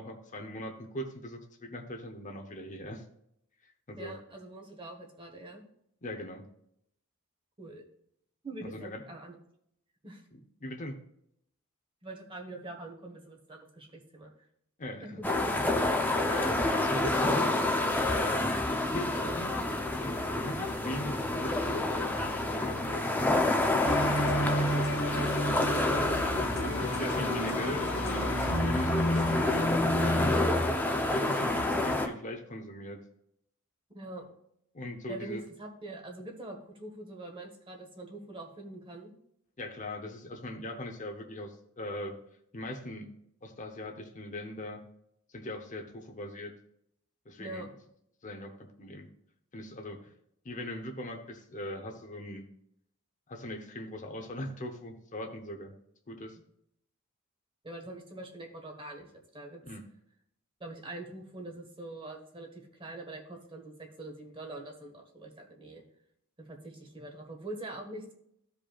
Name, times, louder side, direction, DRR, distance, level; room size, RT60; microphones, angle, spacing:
voice 1, 0.0-3.0 3.6-4.1 6.0-6.4 8.6-9.0 10.6-11.0 14.8-15.1 15.3-15.4 16.1-17.6 18.1-19.5 20.0-24.5 25.9-26.2 26.6-30.4 31.1-33.0 34.7-35.4 39.6-42.2 42.5-43.1 43.4-44.8 45.3-46.5 47.3-47.6 48.2-49.1 49.5-50.1 50.4-52.4 53.3-55.7 56.1-56.4 59.6-59.8, left 1 dB, 35° left, 3 dB, 0.8 m, -40 dB
voice 2, 4.0-5.6 7.6-7.8 8.4-9.3 10.0-10.3 12.0-14.3 15.0-15.5 25.1-25.3 33.9-34.3 35.1-39.1 47.4-47.7 57.6-59.6 60.6-65.8 66.4-68.1, right 2 dB, 25° right, 2 dB, 1.3 m, -44 dB
sound 1, 15.2-32.1, left 2 dB, 10° left, 0.7 m, -29 dB
sound 2, 23.8-30.7, equal, 65° left, 1.9 m, -31 dB
14.5 x 5.0 x 2.4 m, 0.73 s
head